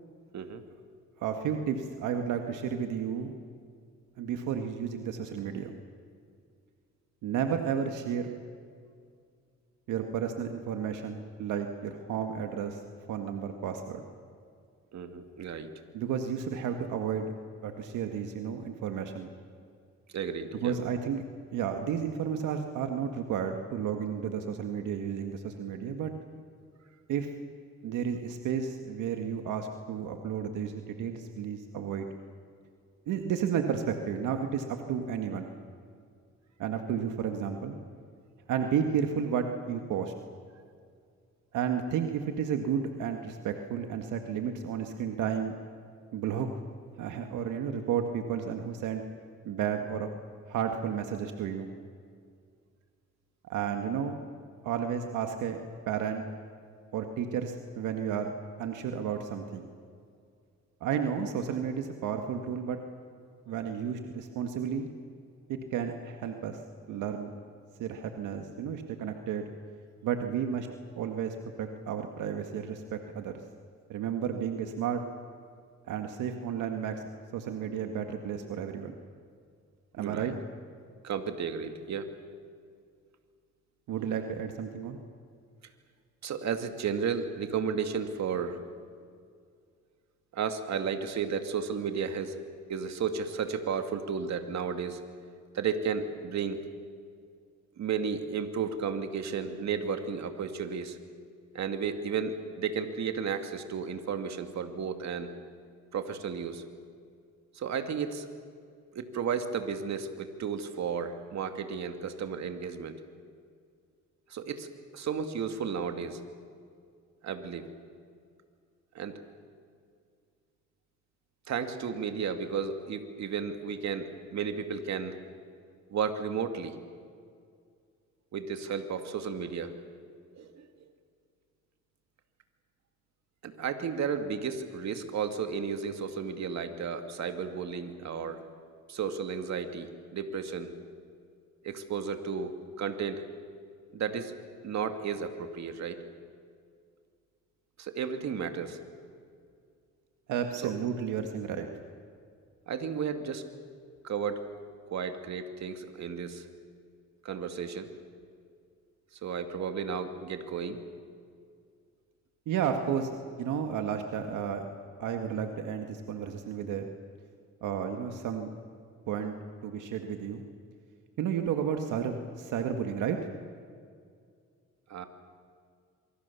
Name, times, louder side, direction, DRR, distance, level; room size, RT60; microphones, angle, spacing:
voice 1, 1.2-3.3 4.2-5.8 7.2-8.3 9.9-12.8 13.1-14.0 15.9-17.3 17.6-19.3 20.6-21.3 21.5-26.1 27.1-27.3 27.8-32.1 33.1-35.5 36.6-37.8 38.5-40.1 41.5-45.6 46.1-46.5 47.0-49.0 49.5-50.1 50.5-51.7 53.5-54.2 54.6-55.6 55.9-56.2 56.9-58.3 58.6-59.7 60.8-62.8 63.5-64.9 65.5-66.6 66.9-67.3 67.8-69.4 70.0-70.7 70.9-73.4 73.9-75.0 75.9-77.0 77.3-78.9 80.0-80.3 83.9-85.0 150.3-151.7 162.5-163.1 163.4-164.7 165.0-166.9 167.6-168.5 169.1-169.4 169.6-170.4 171.2-173.2, right 8 dB, 85° right, 5 dB, 1.9 m, -32 dB
voice 2, 14.9-15.7 20.1-20.8 80.0-80.3 81.0-82.1 86.2-88.6 90.3-92.4 92.7-95.0 95.5-96.6 97.8-101.0 101.5-105.3 105.9-106.7 107.5-108.3 108.9-112.9 114.3-116.2 117.2-117.7 118.9-119.2 121.5-125.2 125.9-126.8 128.3-129.7 130.3-130.7 133.4-138.4 138.9-140.7 141.6-143.2 143.9-144.3 144.6-146.0 147.8-148.8 150.6-150.7 152.7-153.5 154.0-154.5 154.9-156.4 157.2-157.9 159.2-160.8 174.9-175.1, right 6 dB, 65° right, 7 dB, 2.5 m, -33 dB
27.0 x 24.5 x 7.1 m, 2.2 s
cardioid pair, 90°, 30 cm